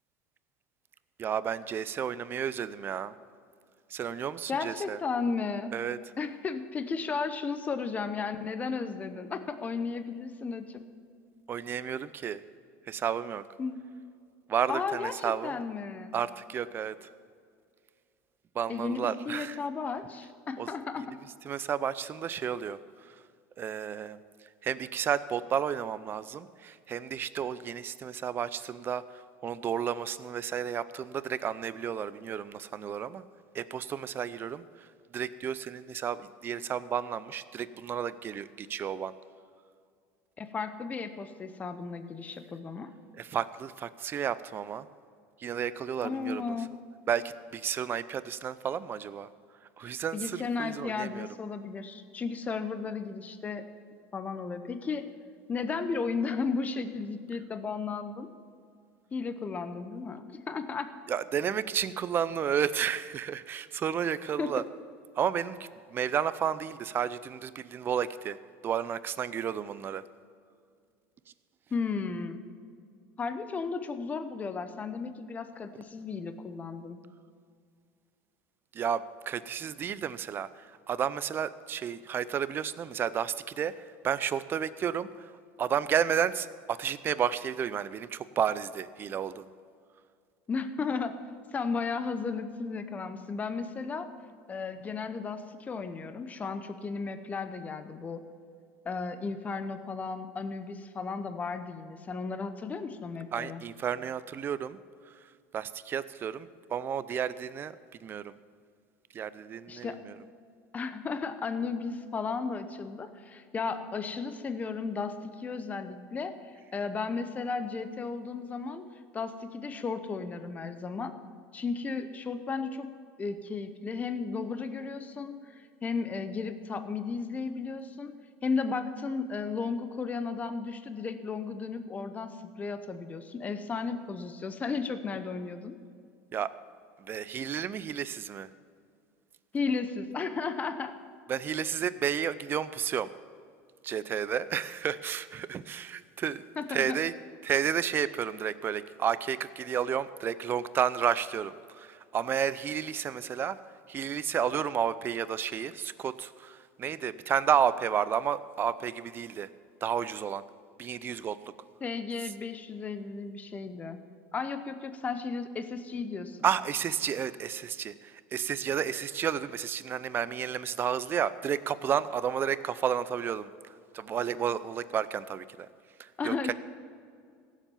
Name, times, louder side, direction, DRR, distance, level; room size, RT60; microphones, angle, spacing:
voice 1, 1.2-3.1 3.9-5.0 5.7-6.0 11.5-12.4 12.9-13.4 14.5-15.6 16.1-17.1 18.5-19.6 20.6-20.7 21.5-22.8 23.6-24.2 24.6-33.2 33.5-34.9 35.1-39.1 43.2-44.9 45.4-46.6 47.1-49.3 49.8-51.3 61.1-64.6 65.2-68.4 68.6-70.0 78.7-83.7 84.0-85.3 85.6-89.5 103.3-104.8 105.5-107.7 108.0-108.4 109.1-110.1 136.3-136.5 137.0-138.5 141.3-143.1 143.8-146.4 146.7-147.1 147.4-153.6 153.9-159.5 159.8-160.4 160.8-161.4 166.4-175.7 176.0-176.5, right 8 dB, 30° right, 16 dB, 0.5 m, -32 dB
voice 2, 4.5-5.7 6.2-10.8 13.6-13.8 14.7-16.1 18.7-21.2 40.4-42.9 46.0-46.7 49.8-53.6 54.1-55.0 55.5-58.3 59.1-60.9 64.4-64.5 71.7-72.4 73.2-77.0 90.5-91.2 91.5-94.1 94.5-98.2 98.8-103.6 109.7-110.0 110.7-116.4 116.7-118.8 119.1-121.2 121.5-122.9 123.2-128.2 128.4-135.7 139.5-141.0 146.6-147.0 161.8-164.0 164.3-166.5 176.2-176.5, left 4 dB, 20° left, 10 dB, 0.8 m, -34 dB
16.5 x 7.4 x 7.0 m, 2.2 s
supercardioid pair, 125°, 7 cm